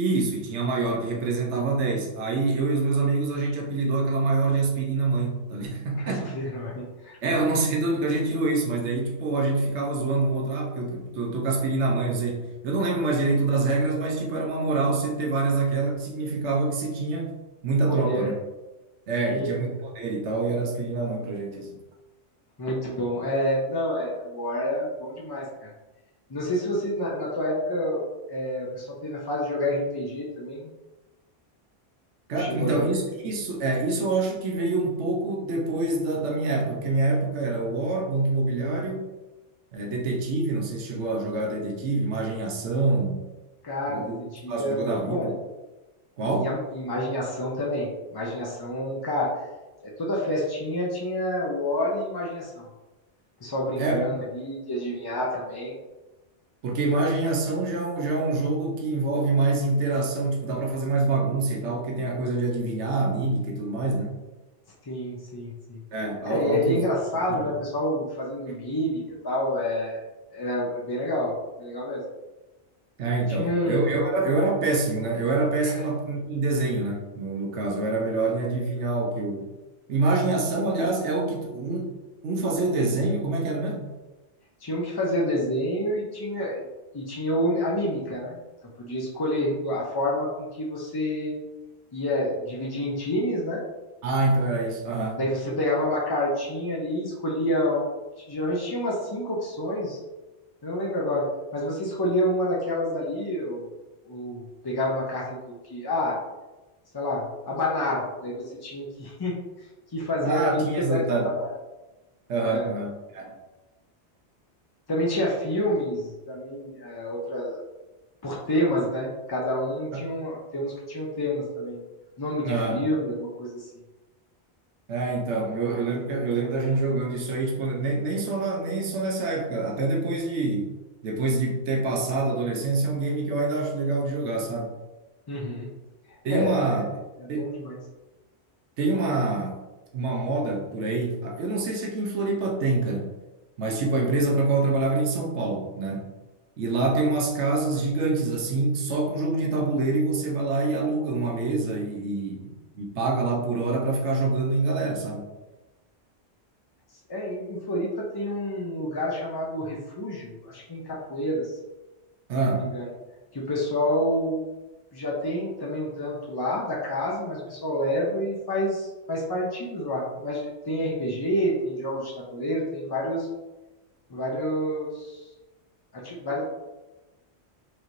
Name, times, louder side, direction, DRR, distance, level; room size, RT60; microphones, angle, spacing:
voice 1, 0.0-6.4 7.2-17.3 17.6-18.3 19.1-21.8 32.3-39.1 39.7-43.3 43.9-44.2 44.5-45.3 46.2-46.5 53.8-54.1 56.6-64.1 65.9-66.9 67.3-67.5 73.0-79.5 79.9-81.9 82.2-83.9 94.0-95.2 110.2-111.3 112.3-113.3 119.9-120.0 122.4-122.8 124.9-130.7 131.0-134.7 136.2-136.8 137.3-137.5 138.8-139.6 139.9-143.1 143.6-146.2 146.6-155.3 162.3-162.7, right 3 dB, 85° right, -1 dB, 1.0 m, -26 dB
voice 2, 5.9-7.2 17.9-18.3 19.2-19.5 22.6-25.7 26.3-28.0 28.3-30.7 32.4-32.9 43.6-45.3 46.4-49.3 49.8-52.7 53.4-55.8 64.9-65.8 66.3-70.0 70.3-72.0 73.3-73.8 75.6-75.7 84.6-86.6 86.9-88.4 88.8-91.3 91.9-93.6 95.2-97.9 98.2-100.0 100.6-103.7 104.0-106.2 106.9-109.4 109.9-111.5 112.3-112.7 114.9-117.6 118.2-121.8 122.2-123.7 135.3-135.7 136.3-136.8 137.2-137.8 157.1-161.6 162.4-162.8 163.3-164.4 164.9-173.3 174.1-175.3 175.9-176.4, left 1 dB, 35° left, -4 dB, 0.4 m, -28 dB
4.6 x 3.1 x 2.6 m, 1.1 s
omnidirectional pair, 1.1 m